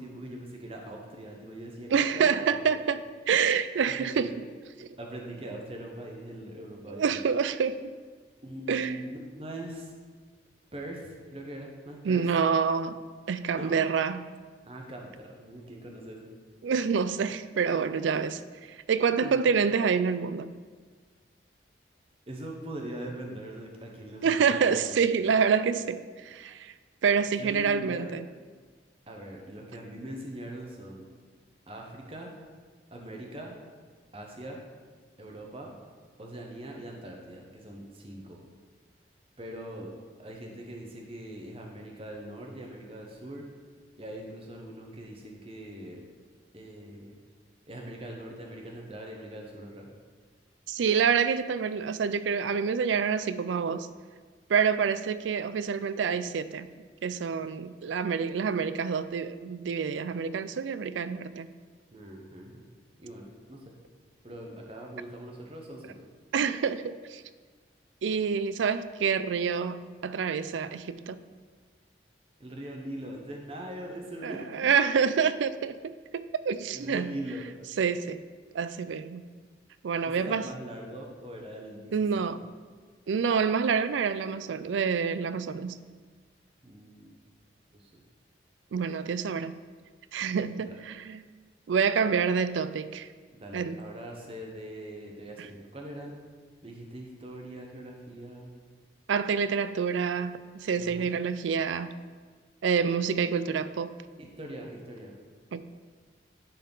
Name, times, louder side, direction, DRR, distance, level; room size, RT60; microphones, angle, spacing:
voice 1, 0.0-2.8 4.0-4.4 5.0-7.2 8.4-9.9 10.7-12.2 13.5-13.8 14.7-16.3 19.2-19.4 22.3-25.0 27.4-28.1 29.1-31.1 31.7-32.3 32.9-33.6 34.1-34.6 35.2-35.8 36.2-38.4 39.4-39.9 40.2-43.4 44.0-46.0 46.5-47.2 47.7-49.9 61.9-62.7 63.0-63.6 64.2-66.0 72.4-74.5 76.7-77.5 80.2-81.9 82.3-82.4 86.6-87.1 87.8-87.9 90.4-90.8 93.3-96.1 96.6-98.5 100.7-101.1 104.2-105.2, right 1 dB, 30° right, 0 dB, 1.0 m, -41 dB
voice 2, 1.9-4.3 6.9-7.9 8.7-9.0 12.0-13.0 13.3-14.3 16.6-18.4 18.7-20.5 24.2-26.7 27.0-28.2 50.7-53.9 54.5-56.7 57.0-61.5 66.3-67.2 68.0-71.2 74.2-77.1 77.8-78.2 78.5-79.3 79.8-80.5 81.9-82.4 83.1-85.8 88.7-89.6 90.1-91.2 91.7-93.1 93.5-93.8 95.4-95.5 99.1-101.9 102.6-103.9 105.5-105.6, right 6 dB, 85° right, 13 dB, 0.4 m, -27 dB
10.5 x 4.3 x 3.9 m, 1.5 s
head